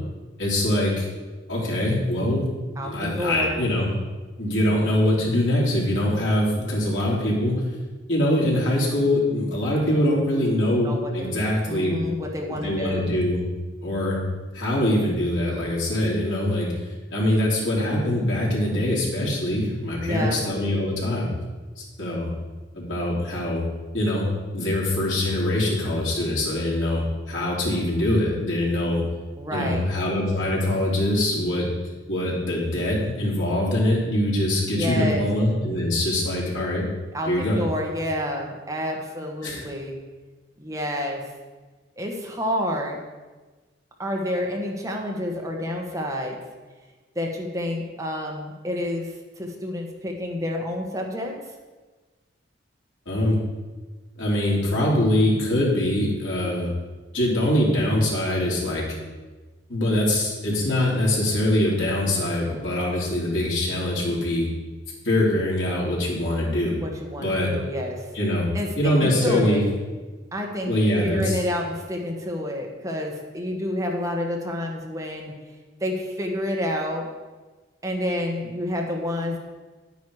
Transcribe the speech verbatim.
It's like, "Okay, well, Out the I I" door. you know, you don't know what to do next if you don't have 'cause a lot of people, you know, in high school, a lot of people don't really know Know what they exactly mhm, what they what wanna they wanna do. do or how to even do that, like I said, you know, like, I mean, that's what happened back in the day, especially, my parents tell me all the time, so, about how, you know, they're first generation college students, so they didn't know how to even do it. They didn't know, you know, Right. how to apply to colleges, what what the debt involved in it. You just get your Yes. diploma, and it's just like, "Alright, Out here you the go." door, yeah, absolutely. Yes. It's hard. Are there any challenges or downsides that you think, um, it is to students picking their own subjects? Um, I mean, probably could be, uh, j the only downside is, like but that's it's not necessarily a downside, but obviously the biggest challenge would be figuring out what you wanna do, What you wanna but, do, yes, you know, and you don't sticking to necessarily it. I think well, yeah, figuring it that's out and sticking to it, 'cause you do have a lot of the times when they figure it out, and then you have the ones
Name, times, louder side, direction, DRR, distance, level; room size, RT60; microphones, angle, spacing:
voice 1, 0.4-1.1 1.5-2.5 2.8-3.9 4.4-7.6 8.1-12.0 12.5-13.4 13.8-14.2 14.5-16.7 17.1-21.3 21.8-22.3 22.7-23.7 23.9-24.3 24.5-29.0 29.5-31.7 32.1-36.8 37.3-37.6 39.4-39.6 53.1-53.4 54.2-56.7 57.1-58.9 59.7-64.5 65.0-66.8 67.2-67.5 68.1-68.5 68.8-69.6 70.7-71.4, left 1 dB, 85° left, -5 dB, 3.7 m, -23 dB
voice 2, 2.8-3.6 10.8-11.3 11.6-13.1 20.0-20.4 29.4-29.9 34.7-35.3 37.1-40.0 40.6-41.2 42.0-43.0 44.0-46.4 47.1-51.4 66.8-68.1 68.5-69.6 70.3-70.7 71.0-75.3 75.8-77.1 77.8-79.4, left 1 dB, 20° right, 0 dB, 1.4 m, -29 dB
10.5 x 9.4 x 4.9 m, 1.3 s
head